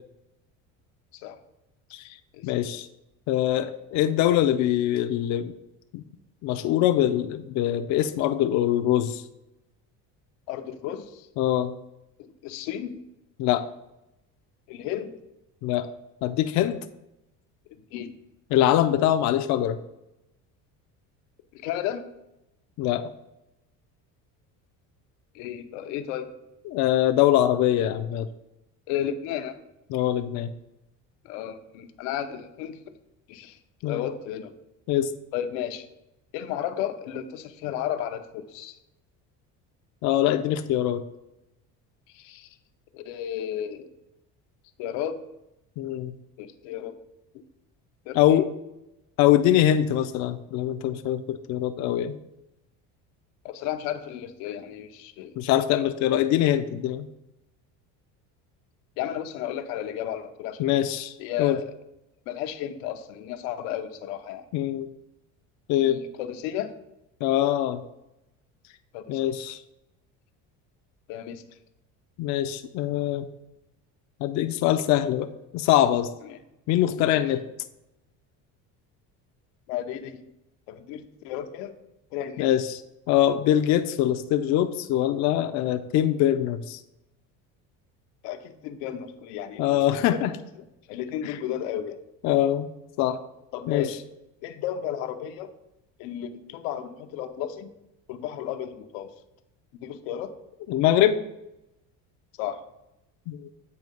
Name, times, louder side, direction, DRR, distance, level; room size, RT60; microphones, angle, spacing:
voice 1, 2.4-2.9 3.3-5.5 5.9-6.0 6.4-9.2 11.4-11.7 13.4-13.6 15.6-15.9 16.2-16.8 18.5-19.8 22.8-23.0 26.7-28.3 29.9-30.5 33.8-34.0 34.9-35.1 40.0-41.0 45.8-46.1 48.2-48.5 49.2-52.1 55.4-57.1 60.6-61.6 64.5-64.9 65.7-66.0 67.2-67.8 69.1-69.6 72.2-73.3 74.2-75.3 75.5-76.1 76.7-77.4 82.4-82.8 83.1-86.8 89.6-90.3 91.2-91.3 92.2-92.7 93.0-93.2 93.7-93.9 100.7-101.2 103.3-103.5, left 12 dB, 50° left, 7 dB, 0.4 m, -23 dB
voice 2, 10.5-11.3 12.2-12.9 14.7-15.1 17.9-18.1 21.5-22.0 25.3-26.3 28.9-29.6 31.2-32.8 33.3-34.5 35.3-35.9 36.3-38.8 42.1-42.5 42.9-43.9 44.8-45.2 46.4-47.0 47.3-47.4 48.1-48.4 53.4-55.4 56.1-56.2 59.0-60.8 61.2-61.7 62.3-64.5 65.9-66.7 68.9-69.3 71.1-71.4 76.2-76.4 77.0-77.1 79.7-80.2 80.7-81.8 82.1-82.5 88.2-90.3 90.9-92.0 93.5-94.0 94.4-95.5 96.0-97.7 98.1-99.1 99.8-100.3 102.4-102.6, left 10 dB, 90° left, 7 dB, 0.7 m, -33 dB
7.8 x 2.7 x 5.2 m, 0.88 s
cardioid pair, 140°, 36 cm